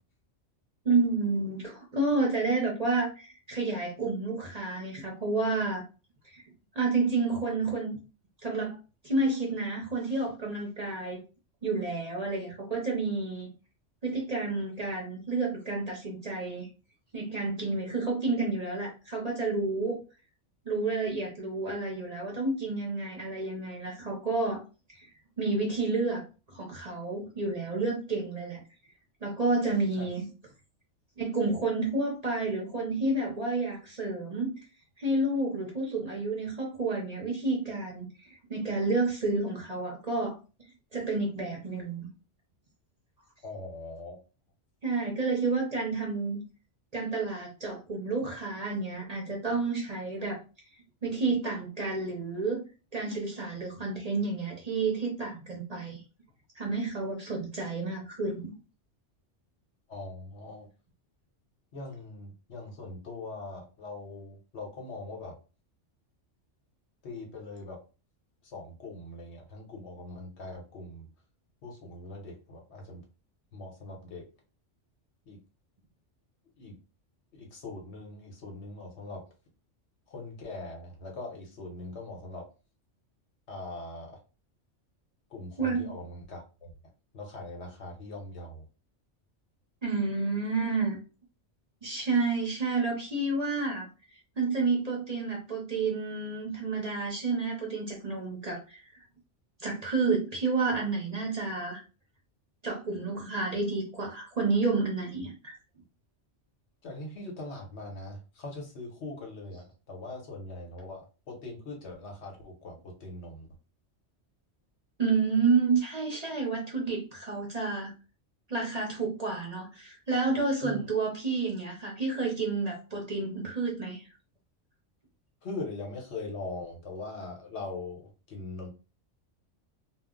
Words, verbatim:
อืมก็จะได้แบบว่าขยายกลุ่มลูกค้าไงคะเพราะว่าอ่าจริงๆคนคนสำหรับที่มาคิดนะคนที่ออกกำลังกายอยู่แล้วอะไรเงี้ยเขาก็จะมีพฤติกรรมการเลือกหรือการตัดสินใจในการกินเวทคือเขากินกันอยู่แล้วแหละเขาก็จะรู้รู้รายละเอียดรู้อะไรอยู่แล้วว่าต้องกินยังไงอะไรยังไงแล้วเขาก็มีวิธีเลือกของเขาอยู่แล้วเลือกเก่งเลยแหละแล้วก็จะมี ครับในกลุ่มคนทั่วไปหรือคนที่แบบว่าอยากเสริมให้ลูกหรือผู้สูงอายุในครอบครัวอย่างเงี้ยวิธีการในการเลือกซื้อของเขาอ่ะก็จะเป็นอีกแบบหนึ่งอ๋อใช่ก็เลยคิดว่าการทำการตลาดเจาะกลุ่มลูกค้าอย่างเงี้ยอาจจะต้องใช้แบบวิธีต่างกันหรือการสื่อสารหรือคอนเทนต์อย่างเงี้ยที่ที่ต่างกันไปทำให้เขาแบบสนใจมากขึ้นอ๋อ อย่างอย่างส่วนตัวเราเราก็มองว่าแบบตีไปเลยแบบสองกลุ่มอะไรเงี้ยทั้งกลุ่มออกกำลังกายกับกลุ่มผู้สูงอายุและเด็กแบบอาจจะเหมาะสำหรับเด็กอีกอีกอีกสูตรหนึ่งอีกสูตรหนึ่งเหมาะสำหรับคนแก่แล้วก็อีกสูตรหนึ่งก็เหมาะสำหรับอ่ากลุ่มคนว่าที่ออกกำลังกายอะไรเงี้ยแล้วขายในราคาที่ย่อมเยาอ่า ใช่ใช่แล้วพี่ว่ามันจะมีโปรตีนแบบโปรตีนธรรมดาใช่ไหมโปรตีนจากนมกับจากพืชพี่ว่าอันไหนน่าจะเจาะกลุ่มลูกค้าได้ดีกว่าคนนิยมอันไหนอ่ะจากที่พี่ดูตลาดมานะเขาจะซื้อคู่กันเลยอะแต่ว่าส่วนใหญ่แล้วอะโปรตีนพืชจะราคาถูกกว่าโปรตีนนม อืมใช่ใช่วัตถุดิบเขาจะราคาถูกกว่าเนาะแล้วโดยส่วนตัวพี่อย่างเงี้ยค่ะพี่เคยกินแบบโปรตีนพืชไหม พืชอะยังไม่เคยลองแต่ว่าเรากินนม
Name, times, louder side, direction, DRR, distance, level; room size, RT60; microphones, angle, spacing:
voice 1, 0.8-5.8 6.2-6.4 6.7-8.0 8.4-8.8 9.0-11.2 11.6-13.5 14.0-16.7 17.1-20.0 20.7-24.6 24.9-25.1 25.4-26.2 26.5-28.6 29.2-30.3 31.2-34.5 35.0-40.4 40.9-42.1 44.8-46.4 46.9-50.4 51.0-52.6 52.9-56.0 56.6-58.5 85.6-85.9 89.8-91.0 91.8-93.9 94.4-98.9 99.6-101.8 102.6-105.6 115.0-117.9 118.5-124.1, right 3 dB, 40° right, -1 dB, 0.7 m, -30 dB
voice 2, 43.4-44.2 59.9-60.7 61.7-65.4 67.0-67.8 68.4-71.1 71.6-73.0 73.5-74.2 75.3-75.4 76.6-76.8 77.3-79.2 80.1-82.5 83.5-84.2 85.3-86.7 87.1-88.6 106.8-113.5 120.6-120.9 125.4-128.7, left 2 dB, 70° left, 1 dB, 1.1 m, -41 dB
2.4 x 2.0 x 3.6 m, 0.32 s
omnidirectional pair, 1.2 m